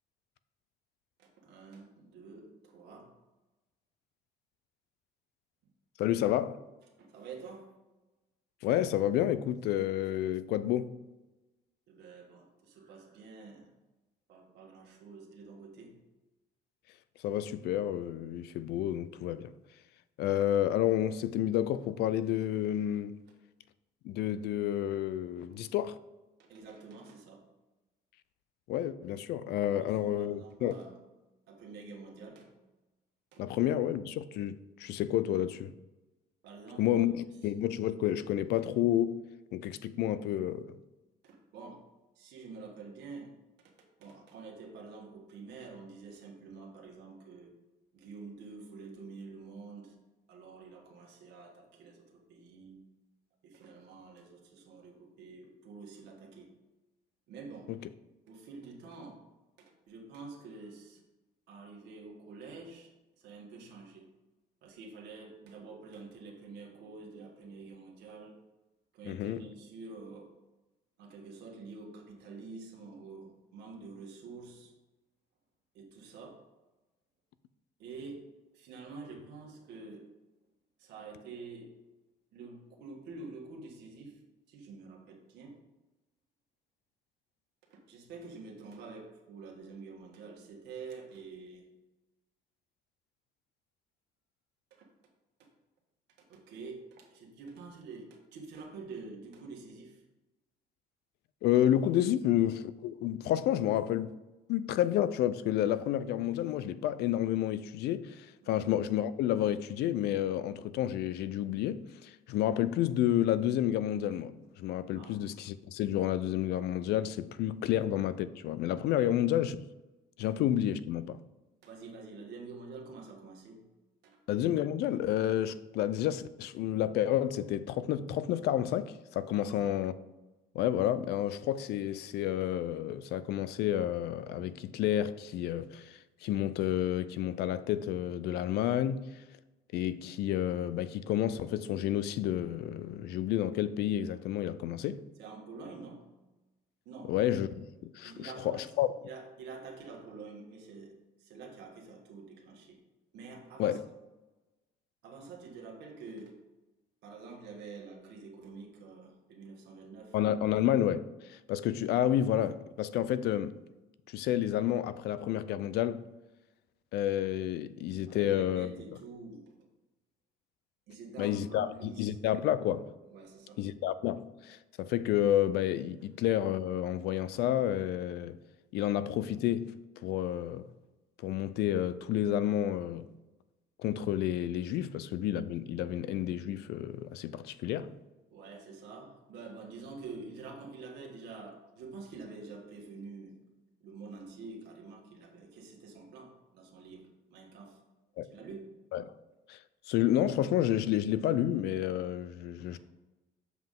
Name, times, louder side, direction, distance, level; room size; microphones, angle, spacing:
voice 1, 1.2-3.1 7.0-7.7 11.9-13.7 14.3-16.0 26.5-27.4 29.6-31.0 31.5-32.5 33.3-33.4 36.4-37.0 41.2-41.8 42.1-43.3 44.0-47.5 47.9-50.0 50.3-52.8 53.4-56.5 57.3-57.7 58.3-59.2 59.6-61.0 61.5-62.9 63.2-64.1 64.6-68.4 68.9-70.3 71.0-74.7 75.7-76.3 77.8-78.2 78.5-80.0 80.8-81.7 82.3-84.2 84.5-85.6 87.7-91.7 94.8-94.9 95.4-95.5 96.3-100.0 102.2-102.4 108.4-108.6 114.9-115.1 119.0-119.1 121.6-123.6 124.0-124.2 129.3-129.8 145.2-146.1 146.8-147.1 148.0-148.6 149.1-150.9 151.2-152.8 153.1-153.8 155.0-156.3 157.0-160.1 168.1-169.5 170.9-172.2 173.1-173.6 188.3-193.4 193.8-197.8 198.2-198.7, right 4 dB, 80° right, 1.4 m, -47 dB
voice 2, 6.0-6.6 8.6-11.0 17.2-19.5 20.2-23.2 24.0-26.0 28.7-30.8 33.4-35.7 36.8-39.2 39.5-40.8 57.7-57.8 69.0-69.4 101.4-104.1 104.5-119.6 120.2-121.2 124.3-129.9 130.5-139.1 139.7-145.0 147.1-148.9 153.6-153.8 160.1-163.6 164.1-166.0 166.9-168.7 171.2-172.9 173.6-178.4 178.7-179.7 180.0-180.7 181.2-183.1 183.8-187.9 198.2-198.3 198.9-199.1 199.5-199.6 199.9-202.8, left 11 dB, 75° left, 0.4 m, -30 dB
7.0 x 5.8 x 3.7 m
cardioid pair, 110°, 17 cm